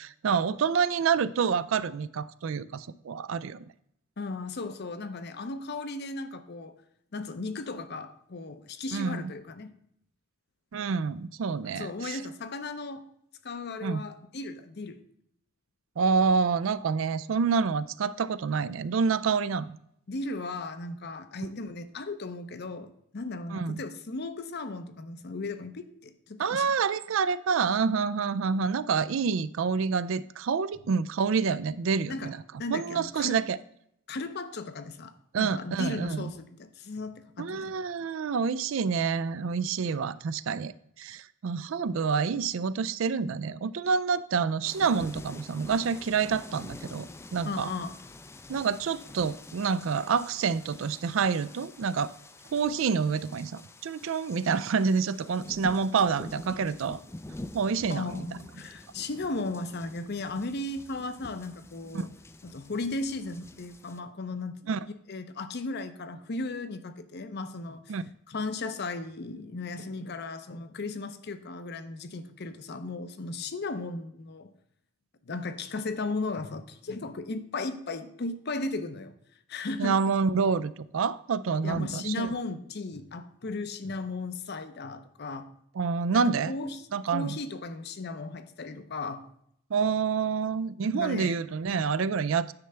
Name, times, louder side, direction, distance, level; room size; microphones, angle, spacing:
voice 1, 0.0-3.6 8.9-9.3 10.7-12.2 13.8-14.0 16.0-19.8 23.5-23.8 26.4-32.4 32.7-33.6 35.3-36.3 37.4-40.7 41.0-47.7 48.5-52.1 52.5-57.0 57.5-58.2 61.9-62.1 64.7-64.9 67.9-68.0 79.8-82.3 85.8-86.5 86.9-87.4 89.7-92.5, right 5 dB, 70° right, 0.4 m, -28 dB
voice 2, 4.2-6.7 7.1-9.7 11.7-13.0 13.4-15.0 20.1-26.7 32.1-32.3 32.6-33.4 34.1-37.7 47.5-47.9 57.9-62.1 62.4-64.7 65.1-68.0 68.3-74.5 75.3-79.1 79.5-80.0 81.6-85.5 86.1-86.8 87.1-89.3 90.9-91.4, left 3 dB, 50° left, 0.6 m, -36 dB
sound 1, 44.6-64.0, left 2 dB, 15° left, 0.4 m, -47 dB
9.6 x 3.3 x 6.6 m
head